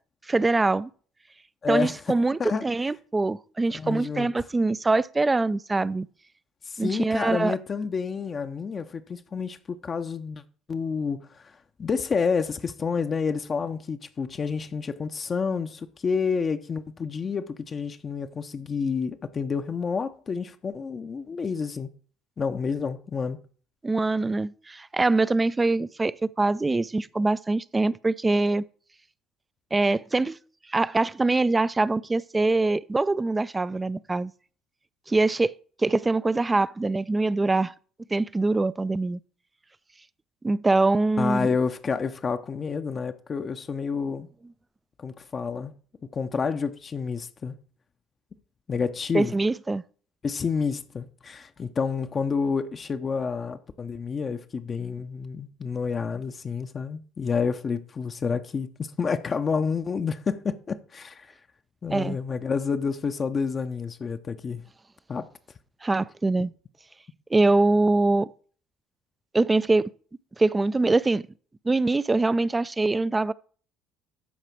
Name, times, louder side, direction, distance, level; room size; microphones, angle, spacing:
voice 1, 0.3-0.9 1.7-6.1 6.8-7.6 23.8-28.6 29.7-30.4 30.7-34.3 35.1-35.5 35.8-37.7 38.1-39.2 40.4-41.5 49.1-49.8 61.9-62.2 65.8-66.5 67.3-68.3 69.3-69.9 70.4-71.2 71.6-73.3, right 2 dB, 20° right, 0.4 m, -23 dB
voice 2, 1.6-2.0 2.4-2.6 3.7-4.3 6.7-10.4 10.7-21.9 22.4-23.4 41.2-44.3 45.0-45.7 46.1-47.6 48.7-49.3 50.2-61.3 61.8-64.6 65.1-65.3, left 5 dB, 35° left, 0.6 m, -29 dB
13.0 x 4.9 x 4.6 m
figure-of-eight pair, 55°, 0 cm